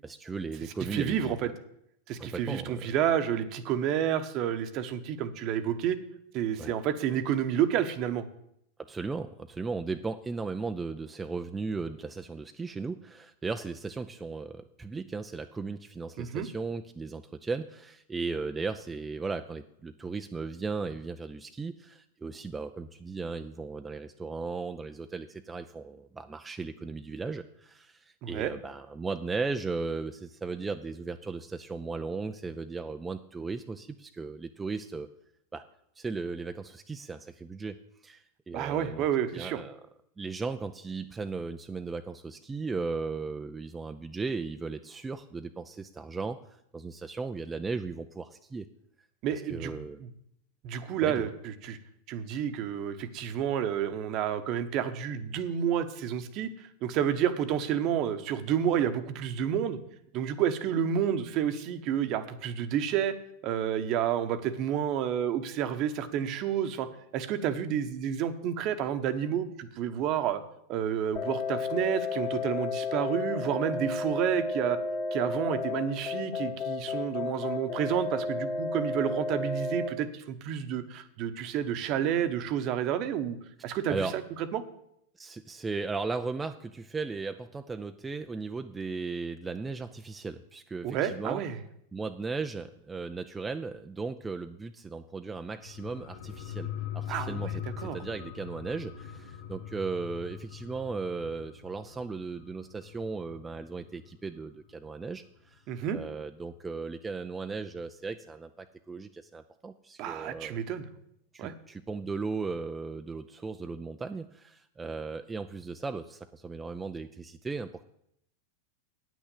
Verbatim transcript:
Bah, si tu veux, les les C'est ce qui communes, fait elles vivre en fait. C'est ce qui fait vivre complètement, ton heu village, les petits commerces, heu, les stations de ski comme tu l'as évoqué. C'est c'est ouais. en fait, c'est une économie locale finalement. Absolument, absolument. On dépend énormément de de ces revenus, heu, de la station de ski chez nous. D'ailleurs, c'est des stations qui sont, heu, publiques, hein. C'est la commune qui finance les Mmh mh. stations, qui les entretiennent et heu, d'ailleurs, c'est voilà, quand les le tourisme vient et vient faire du ski et aussi, bah, comme tu dis, hein, ils vont dans les restaurants, dans les hôtels et cetera. Ils font, bah, marcher l'économie du village et heu, Ouais. bah, moins de neige, heu, c'est ça veut dire des ouvertures de stations moins longues, ça veut dire, heu, moins de tourisme aussi puisque les touristes, heu, bah, tu sais, le les vacances au ski, c'est un sacré budget. Et Ah ouais, ouais, heu, ouais, c'est il y sûr. a les gens quand ils prennent, heu, une semaine de vacances au ski, heu, ils ont un budget et ils veulent être sûrs de dépenser cet argent dans une station où il y a de la neige, où ils vont pouvoir skier. Parce Mais du que du coup ouais, là, dis-moi? heu, tu tu tu me dis qu'effectivement, le on a quand même perdu deux mois de saison ski. Donc ça veut dire potentiellement, heu, sur deux mois, il y a beaucoup plus de monde. Donc du coup, est-ce que le monde fait aussi qu'il y a un peu plus de déchets? Heu, il y a on va peut-être moins, heu, observer certaines choses? Enfin, est-ce que tu as vu des des exemples concrets, par exemple, d'animaux que tu pouvais voir, heu heu, voir ta fenêtre, qui ont totalement disparu, voire même des forêts qui a qui avant étaient magnifiques et qui sont de moins en moins présentes parce que du coup, comme ils veulent rentabiliser, peut-être qu'ils font plus de de tu sais, de chalets, de choses à réserver ou est-ce que tu as vu ça Alors concrètement? c'est c'est alors la remarque que tu fais, elle est importante à noter au niveau des de la neige artificielle, puisque Ouais, ah effectivement, ouais! moins de neige, heu, naturelle, donc heu, le but, c'est d'en produire un maximum artificiel. Ah Artificiellement, ouais, c'est c'est-à-dire avec d'accord. des canons à neige. Donc heu, effectivement, heu, sur l'ensemble de de nos stations, heu, ben, elles ont été équipées de de canons à neige. Mmh mh. Heu, donc heu, les canons à neige, heu, c'est vrai que c'est un impact écologique assez important puisque, Bah, tu heu, m'étonnes. Ouais. tu tu pompes de l'eau, heu, de l'eau de source, de l'eau de montagne, heu et en plus de ça, bah, ça consomme énormément d'électricité, hein, pour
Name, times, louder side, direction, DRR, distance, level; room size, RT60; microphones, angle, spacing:
voice 1, 0.0-1.4 2.2-2.8 6.6-6.7 8.9-35.1 35.5-35.6 36.0-39.1 39.3-39.8 40.2-46.4 46.7-48.7 49.3-50.0 51.0-51.3 83.9-84.2 85.2-91.4 91.9-105.6 105.9-110.6 111.3-117.8, right 4 dB, 15° right, 7 dB, 0.5 m, -36 dB
voice 2, 0.9-1.5 2.1-6.0 6.3-8.3 16.2-16.5 28.2-28.5 38.5-39.6 49.2-49.7 50.0-50.1 50.6-51.8 52.1-56.5 56.8-59.8 60.1-63.1 63.4-66.9 67.1-70.4 70.7-74.8 75.1-83.4 83.6-84.6 90.8-91.6 97.1-98.0 105.7-106.0 110.0-110.9 111.4-111.5, right 9 dB, 45° right, 11 dB, 1.0 m, -30 dB
sound 1, 71.1-79.9, left 4 dB, 40° left, 2.1 m, -33 dB
sound 2, 95.6-104.7 105.0-105.1, left 10 dB, 70° left, 1.4 m, -41 dB
9.0 x 6.2 x 8.3 m, 0.75 s
hypercardioid pair, 100°, 0 cm